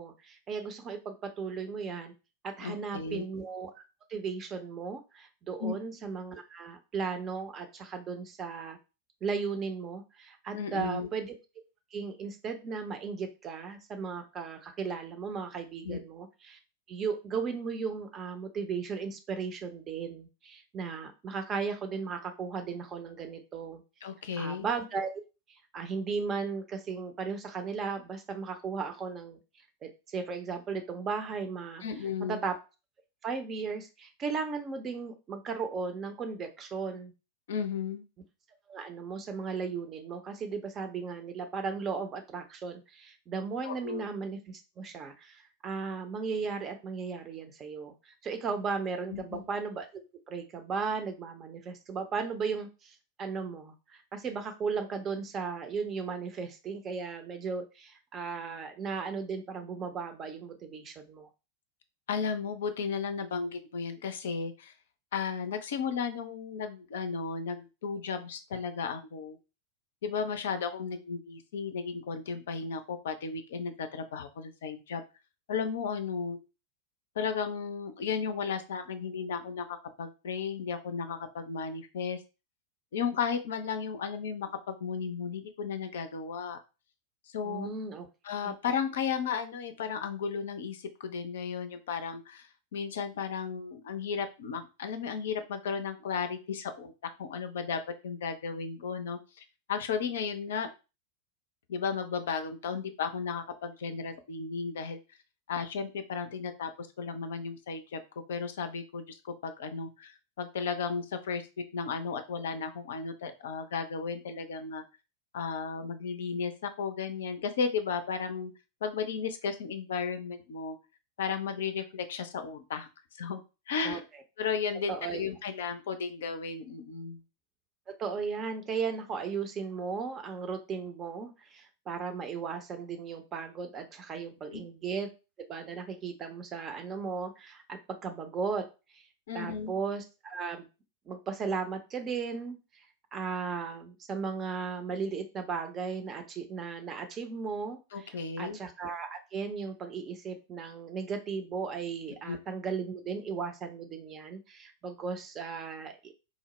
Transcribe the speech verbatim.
Kaya gusto kong ipagpatuloy mo 'yan at Okey. hanapin mo ang motivation mo Hmm. doon sa mga plano at tsaka do'n sa layunin mo at, ah, Mm. puwede mo din maging instead na mainggit ka sa mga ka kakilala mo, mga Hmm. kaibigan mo, yu gawin mo yung, ah, motivation, inspiration din na makakaya ko din, makakakuha din ako ng ganitong, ah, Okey. bagay. Ah, hindi man kasing pareho sa kanila basta makakuha ako ng let's say for example itong bahay ma Mm. matatapos ko in five years, kailangan mo ding magkaroon ng conviction. Mhm. Dun sa mga ano mo, sa mga layunin mo kasi 'di ba sabi nga nila parang law of attraction, the more na Oo. mina-manifest mo siya, ah, mangyayari at mangyayari 'yan sa'yo. So ikaw ba meron ka Mhm. bang paano ba nagpe-pray ka ba, nagma-manifest ka ba, paano ba yung ano mo? Kasi baka kulang ka dun sa yun yung manifesting kaya medyo, ah, naano din parang bumababa yung motivation mo. Alam mo buti na lang nabanggit mo 'yan kasi, ah, nagsimula nung nag-ano, nag-two jobs talaga ako. 'Di ba masyado akong naging busy, naging konti yung pahinga ko, pati weekend nagtatrabaho ako sa side job. Alam mo ano, talagang 'yan yung wala sa'kin, hindi na ako nakakapag-pray, hindi ako nakakapag-manifest. Yung kahit man lang yung alam mo yung makapagmuni-muni, hindi ko na nagagawa. So, Hmm, ah, okey. parang kaya nga ano, eh, parang ang gulo ng isip ko din ngayon yung parang minsan parang ang hirap mak alam mo yung ang hirap magkaroon ng clarity sa utak kung ano ba dapat yung gagawin ko 'no. Actually ngayon nga 'di ba magbabagong taon, 'di pa ako nakakapag-general cleaning dahil, ah, siyempre parang tinatapos ko lang naman yung side job ko. Pero sabi ko, Diyos ko 'pag ano, 'pag talagang sa first week ng ano at wala na akong ano ta ah, gagawin talagang, ah, ah, maglilinis ako ganyan. Kasi 'di ba parang 'pag malinis kasi yung environment mo, parang magre-reflect siya sa utak. So, Correct, pero yun din totoo talaga yung 'yan. kailangan ko din gawin, mm. Totoo 'yan. Kaya naku ayusin mo ang routine mo para maiwasan din yung pagod at saka yung pag-inggit, 'di ba, na nakikita mo sa ano mo at pagkabagot. Mhm. Tapos, um, magpasalamat ka din, ah, sa mga maliliit na bagay na achie na na-achieve mo at Okey. saka again yung pag-iisip ng negatibo ay, ah, Mm. tanggalin mo din, iwasan mo din 'yan bagkus, ah, i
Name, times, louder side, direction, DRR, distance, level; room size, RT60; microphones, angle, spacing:
voice 1, 0.0-2.1 2.4-3.8 4.1-8.8 9.2-11.3 11.9-16.6 16.9-23.8 24.4-25.1 25.7-29.4 29.8-31.8 32.3-32.6 33.2-37.1 38.7-61.3 87.4-88.1 88.4-88.5 123.8-124.0 124.9-125.2 127.9-135.1 135.5-138.7 138.9-139.0 139.3-140.7 141.1-142.6 143.1-148.0 148.4-156.1, right 5 dB, 25° right, 6 dB, 0.6 m, -36 dB
voice 2, 2.6-3.3 5.6-5.7 10.5-11.1 15.8-16.0 24.0-24.7 31.8-32.4 37.5-38.0 43.6-44.1 49.1-49.5 62.1-64.7 65.1-69.4 70.0-75.0 75.5-76.4 77.2-82.2 82.9-86.6 87.3-87.7 88.2-96.9 97.2-100.7 101.7-105.0 105.5-108.0 108.3-111.4 111.7-114.8 115.3-118.5 118.8-120.8 121.2-122.9 123.1-123.4 123.7-124.0 124.4-127.2 134.5-134.6 139.3-139.8 147.9-148.6 152.3-152.4, left 6 dB, 60° left, 9 dB, 0.4 m, -34 dB
3.9 x 2.0 x 3.0 m, 0.30 s
figure-of-eight pair, 90°, 0 cm